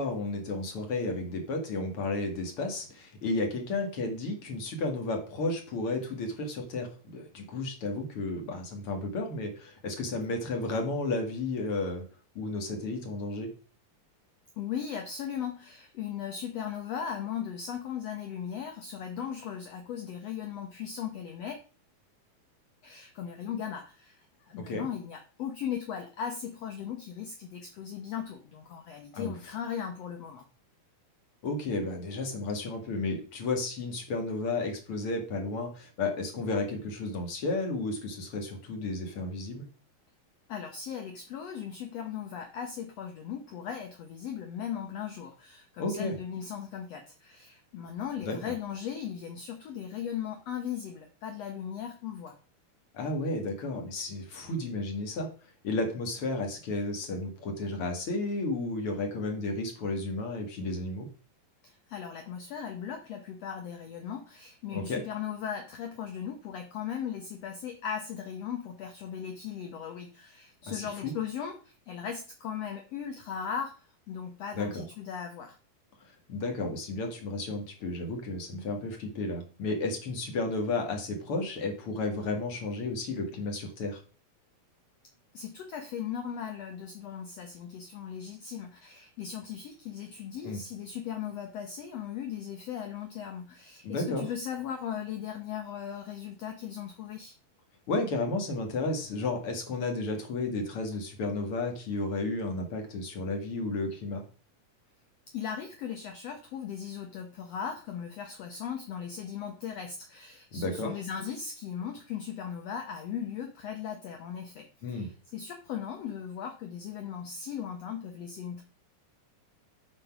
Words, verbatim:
On était en soirée avec des potes et on parlait d'espace. Et il y a quelqu'un qui a dit qu'une supernova proche pourrait tout détruire sur Terre. Euh, Du coup, je t'avoue que bah, ça me fait un peu peur, mais est-ce que ça mettrait vraiment la vie euh, ou nos satellites en danger? Oui, absolument. Une supernova à moins de cinquante années-lumière serait dangereuse à cause des rayonnements puissants qu'elle émet, comme les rayons gamma. Ok. Maintenant, il n'y a aucune étoile assez proche de nous qui risque d'exploser bientôt. Donc en Ah réalité, on ne ouf. craint rien pour le moment. Ok, bah déjà ça me rassure un peu. Mais tu vois, si une supernova explosait pas loin, bah, est-ce qu'on verrait quelque chose dans le ciel ou est-ce que ce serait surtout des effets invisibles? Alors si elle explose, une supernova assez proche de nous pourrait être visible même en plein jour, comme Ok, celle de mille cent cinquante-quatre. Maintenant, les vrais d'accord. dangers, ils viennent surtout des rayonnements invisibles, pas de la lumière qu'on voit. Ah ouais, d'accord, mais c'est fou d'imaginer ça. Et l'atmosphère, est-ce que ça nous protégerait assez ou il y aurait quand même des risques pour les humains et puis les animaux? Alors l'atmosphère, elle bloque la plupart des rayonnements, mais une OK. supernova très proche de nous pourrait quand même laisser passer assez de rayons pour perturber l'équilibre, oui. Ah, Ce c'est genre fou. d'explosion, elle reste quand même ultra rare, donc pas D'accord. d'inquiétude à avoir. D'accord, bah, c'est bien, tu me rassures un petit peu. J'avoue que ça me fait un peu flipper là. Mais est-ce qu'une supernova assez proche, elle pourrait vraiment changer aussi le climat sur Terre? C'est tout à fait normal de se demander ça, c'est une question légitime. Les scientifiques, ils étudient Hmm. si les supernovas passées ont eu des effets à long terme. Est-ce que tu veux D'accord. savoir euh, les derniers euh, résultats qu'ils ont trouvés? Ouais, carrément, ça m'intéresse. Genre, est-ce qu'on a déjà trouvé des traces de supernova qui auraient eu un impact sur la vie ou le climat? Il arrive que les chercheurs trouvent des isotopes rares, comme le fer soixante, dans les sédiments terrestres. Ce sont D'accord. des indices qui montrent qu'une supernova a eu lieu près de la Terre, en effet. Hmm. C'est surprenant de voir que des événements si lointains peuvent laisser une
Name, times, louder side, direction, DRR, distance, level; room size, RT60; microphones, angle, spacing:
voice 1, 0.0-12.0 12.4-13.5 24.6-24.8 29.1-29.3 31.4-39.7 45.8-46.2 48.2-48.4 52.9-55.3 55.6-61.1 64.7-65.0 70.7-71.1 74.5-74.9 76.3-84.0 90.4-90.6 93.8-94.2 97.9-104.2 110.5-110.9 114.8-115.1, left 2 dB, 45° left, 4 dB, 2.1 m, -32 dB
voice 2, 14.6-21.6 22.8-30.4 40.5-52.3 61.6-75.5 85.3-97.3 105.3-118.6, left 8 dB, 70° left, 4 dB, 1.5 m, -38 dB
8.1 x 5.3 x 5.9 m, 0.38 s
omnidirectional pair, 4.2 m